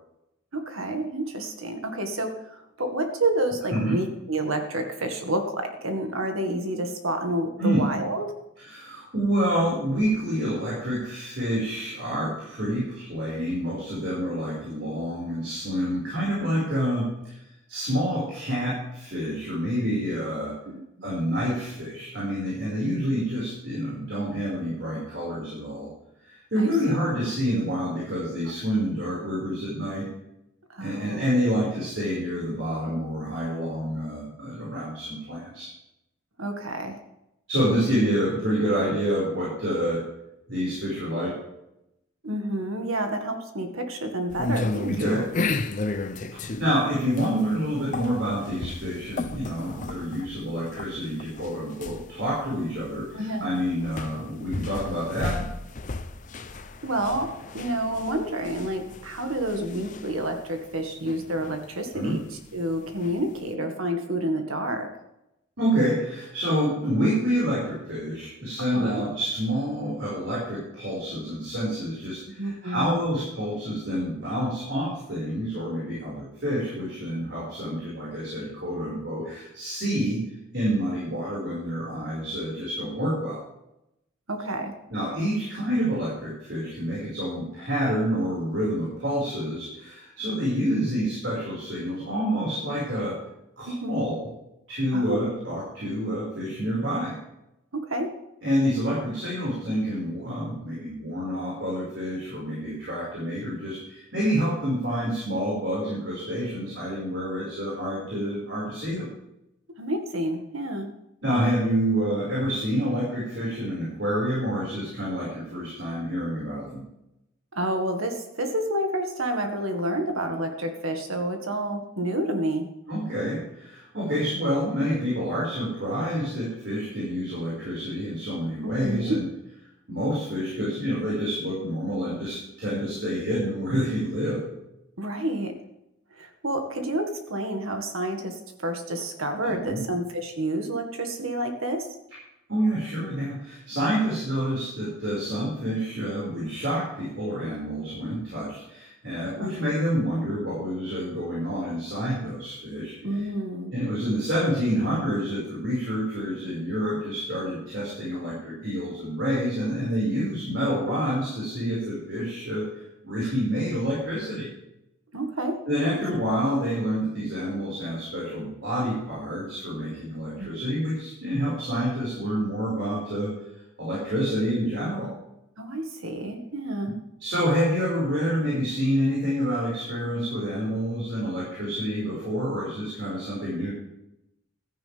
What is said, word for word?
Okay, interesting. Okay, so but what do those like Mhm. leaky electric fish look like? And are they easy to spot in the Hmm. wild? Well, weakly electric fish are pretty plain. Most of them are like long and slim, kind of like a small catfish or maybe a, a knife fish. I mean, they, and they usually just, you know, don't have any bright colors at all. They're I really see. hard to see in the wild because they swim in dark rivers at night and, and, Oh, and they like to stay near the bottom or hide along uh, uh, around some plants. okay. So does this give you a pretty good idea of what, uh, these fish are like? Mm-hmm. Yeah, that helps me picture them Me better. too, me Thank Okay. too. you. Let me go and take two. Now, if you wanna learn a little bit more about these fish and, you know, their use of electricity to quote unquote "talk to each other," Yeah. I mean, uh, we can talk about that. Well, you know, I'm wondering, like, how do those weakly electric fish use their Mhm. electricity to communicate or find food in the dark? Okay, so weakly electric fish send Uh-huh. out small electric pulses and senses just how Mm-hmm. those pulses then bounce off things or maybe other fish, which then helps them to, like I said, quote unquote, see in muddy water when their eyes uh, just don't work well. Okay. Now, each kind of electric fish can make its own pattern or rhythm of pulses, so they use these special signals almost like a Mm-hmm. call to uh, Oh, talk to uh, fish nearby. okay. And these electric signals then can um, maybe warn off other fish or maybe attract a mate or just maybe help them find small bugs and crustaceans hiding where it's uh, hard to hard to see them. Amazing. Yeah. Now, have you uh, ever seen electric fish in an aquarium, or is this kind of like your first time hearing about them? Oh, well, this this is my first time I've really learned about electric fish, so it's all new to me. Okay. Okay. s- Well, many people are surprised that fish can use electricity in so many ways, Hmm. and most fish, because you know they just look normal and just tend to stay hidden where they live. Right. Well, could you explain how scientists first discovered that Mhm. some fish use electricity like this? Oh yeah, sure. Yeah, scientists noticed that uh, some fish uh, would shock people or animals when touched, uh, which made them wonder what was uh, going on inside those fish. Mm, And it was in the seventeen hundreds that the researchers in Europe just started testing electric eels and rays, and, and they used metal rods to see if the fish uh, really made electricity. okay. Then, after a while, they learned that these animals have special body parts for making electricity, which eh, helped scientists learn more about uh, electricity in general. Oh, I see. Yeah. So, have you ever read or maybe seen anything about experiments with animals and electricity before, or is this kind of something new?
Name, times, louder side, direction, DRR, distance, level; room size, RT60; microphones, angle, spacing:
voice 1, 0.5-8.3 20.7-20.8 26.6-26.7 30.7-31.3 36.4-37.0 42.2-45.3 53.1-53.5 56.8-62.2 62.5-64.9 68.6-69.0 72.4-73.0 84.3-84.7 93.7-94.0 94.9-95.3 97.7-98.1 109.8-110.9 117.5-122.7 128.6-129.2 135.0-135.5 136.1-141.9 149.4-149.6 153.0-153.7 165.1-165.6 165.9-166.0 170.4-170.6 175.6-176.9, right 1 dB, 85° right, 5 dB, 2.0 m, -29 dB
voice 2, 8.6-17.3 17.7-20.5 21.0-25.9 26.2-30.1 30.8-35.7 37.5-40.0 40.5-41.4 44.9-45.2 46.3-55.4 61.9-62.2 65.6-83.4 84.9-93.2 93.6-94.3 94.7-97.2 98.4-109.1 111.2-116.8 122.9-129.2 129.9-134.4 139.5-139.8 142.5-153.3 153.7-162.7 163.0-164.5 165.7-173.3 173.8-175.1 177.2-183.7, equal, 60° right, -6 dB, 5.5 m, -28 dB
sound 1, 44.3-63.5, left 3 dB, 40° left, 0.6 m, -35 dB
15.5 x 13.5 x 3.5 m, 0.85 s
head